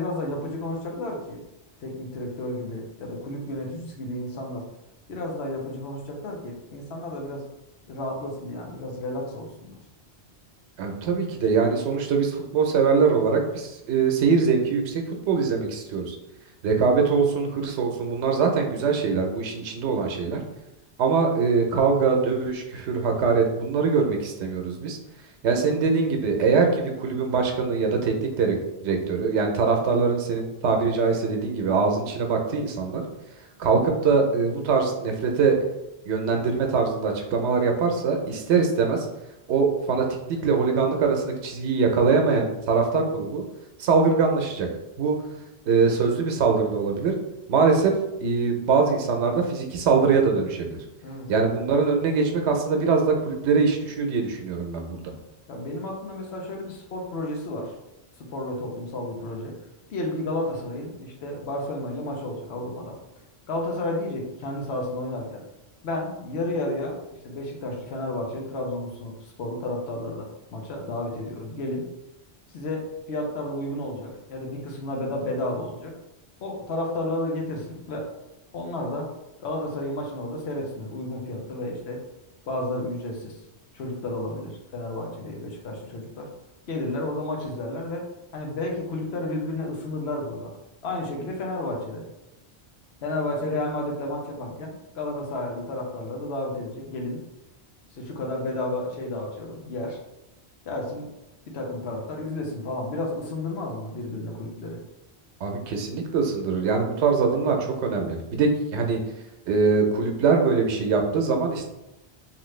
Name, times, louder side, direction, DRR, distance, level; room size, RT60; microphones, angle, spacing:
voice 1, 0.0-1.4 1.8-4.7 5.1-7.5 7.9-9.7 51.0-51.3 55.5-57.7 58.2-59.5 59.9-63.0 63.5-65.4 65.8-67.0 67.2-71.9 72.5-75.9 76.4-78.1 78.5-79.1 79.4-82.0 82.5-83.4 83.7-86.3 86.7-90.5 90.8-92.0 93.0-97.2 97.9-100.0 100.6-101.1 101.5-104.8, left 1 dB, 70° left, 0 dB, 1.0 m, -32 dB
voice 2, 10.8-16.2 16.6-20.4 21.0-25.0 25.4-28.6 28.8-33.0 33.6-35.5 36.1-39.1 39.5-40.0 40.4-43.4 43.8-44.7 45.0-45.2 45.7-47.1 47.5-47.9 48.2-50.8 51.3-55.0 105.4-109.0 109.5-111.7, right 5 dB, 90° right, 3 dB, 0.9 m, -22 dB
2.9 x 2.5 x 3.1 m, 0.91 s
omnidirectional pair, 1.1 m